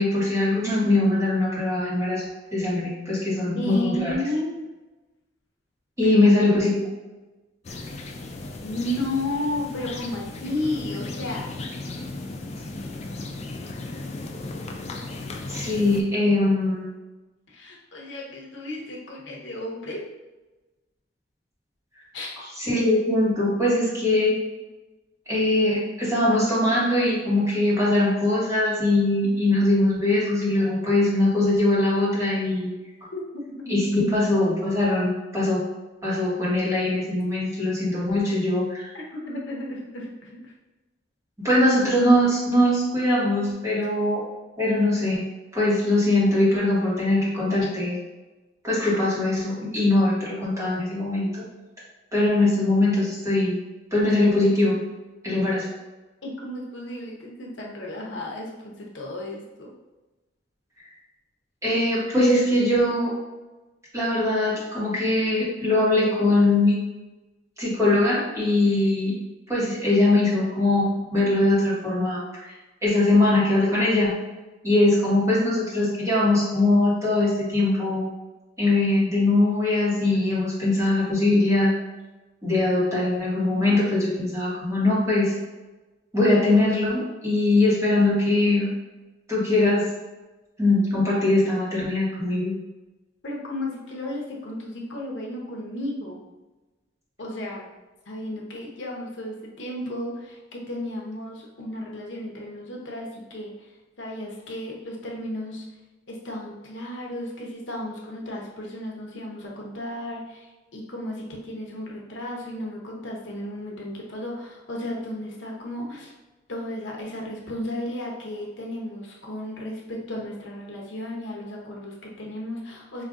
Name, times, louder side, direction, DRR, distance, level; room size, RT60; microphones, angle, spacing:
voice 1, 0.0-2.2 2.5-4.2 6.0-6.9 15.5-16.9 22.7-24.3 25.3-32.7 33.7-35.6 36.0-38.9 41.4-44.2 44.6-45.2 45.5-47.9 48.6-51.3 52.1-53.6 53.9-54.8 55.2-55.7 61.6-63.1 63.9-66.8 67.6-69.2 69.5-72.5 72.8-74.2 74.6-78.1 78.6-81.7 82.4-85.3 86.1-88.7 89.3-89.9 90.6-92.5, left 2 dB, 15° right, -8 dB, 1.3 m, -21 dB
voice 2, 3.5-4.5 6.0-6.2 8.6-11.5 17.5-20.0 22.1-22.3 30.0-30.3 33.1-34.1 38.9-40.5 43.8-43.9 56.2-59.7 93.2-96.3 97.2-97.7 98.1-103.7 104.0-105.6 106.1-116.1 116.5-123.0, left 1 dB, 75° left, -2 dB, 0.8 m, -33 dB
sound 1, 7.6-16.0, left 2 dB, 35° left, 0.4 m, -36 dB
5.1 x 2.6 x 2.5 m, 1.1 s
head